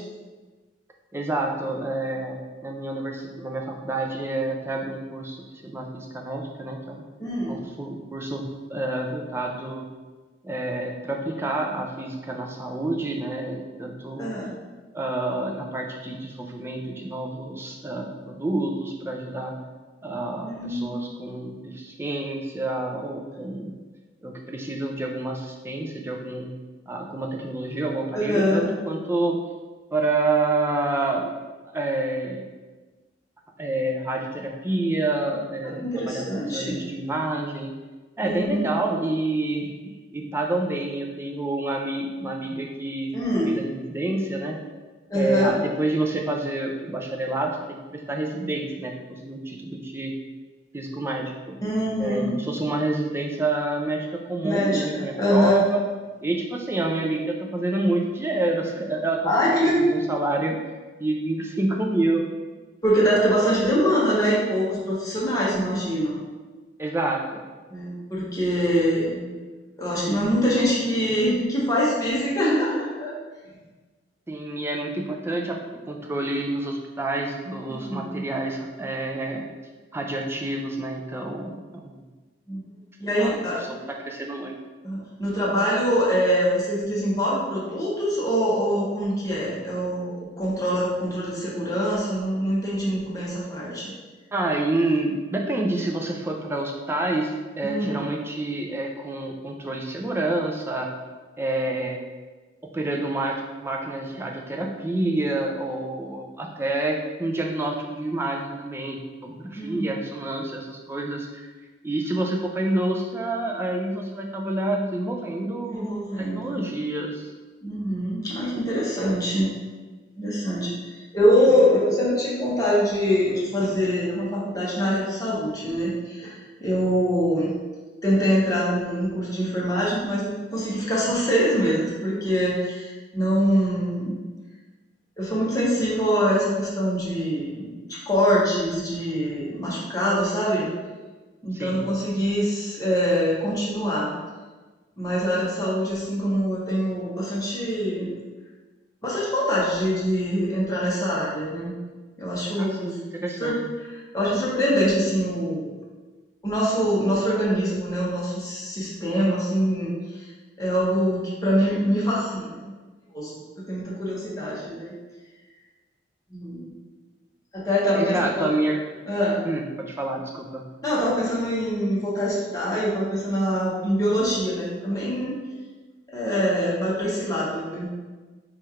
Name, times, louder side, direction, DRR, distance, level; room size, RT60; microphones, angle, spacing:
voice 1, 1.1-5.4 5.6-7.0 7.5-9.9 10.4-14.3 14.9-19.6 20.0-23.7 24.2-26.5 26.9-29.4 29.9-31.3 31.7-32.5 33.6-37.7 38.2-43.2 43.5-44.6 45.1-50.2 50.7-51.6 52.0-55.8 56.2-60.6 61.0-62.2 66.8-67.4 74.3-75.6 75.9-79.4 79.9-82.0 83.1-84.5 94.3-100.9 101.4-102.0 102.7-111.5 111.8-117.3 141.5-141.8 152.6-153.6 167.9-168.8 169.4-170.7 177.0-177.4, right 2 dB, 15° right, 1 dB, 0.4 m, -28 dB
voice 2, 7.2-7.6 14.2-14.6 20.4-21.0 28.1-28.7 35.8-36.8 38.2-38.6 43.1-43.6 45.1-45.5 51.6-52.3 54.4-55.6 59.2-59.9 62.8-66.2 67.7-69.4 69.8-73.1 77.7-78.2 82.5-82.6 83.0-83.6 84.8-90.1 90.4-93.9 97.6-98.0 109.6-109.9 115.7-116.6 117.6-119.5 120.2-127.6 128.0-134.2 135.2-140.7 141.4-144.1 145.0-148.1 149.0-151.7 152.2-152.9 153.4-155.8 156.4-160.3 160.6-162.7 163.1-164.9 166.3-166.7 167.5-168.5 169.1-169.4 170.8-175.3 176.1-177.9, equal, 20° left, -6 dB, 0.9 m, -24 dB
3.2 x 2.4 x 4.3 m, 1.3 s
head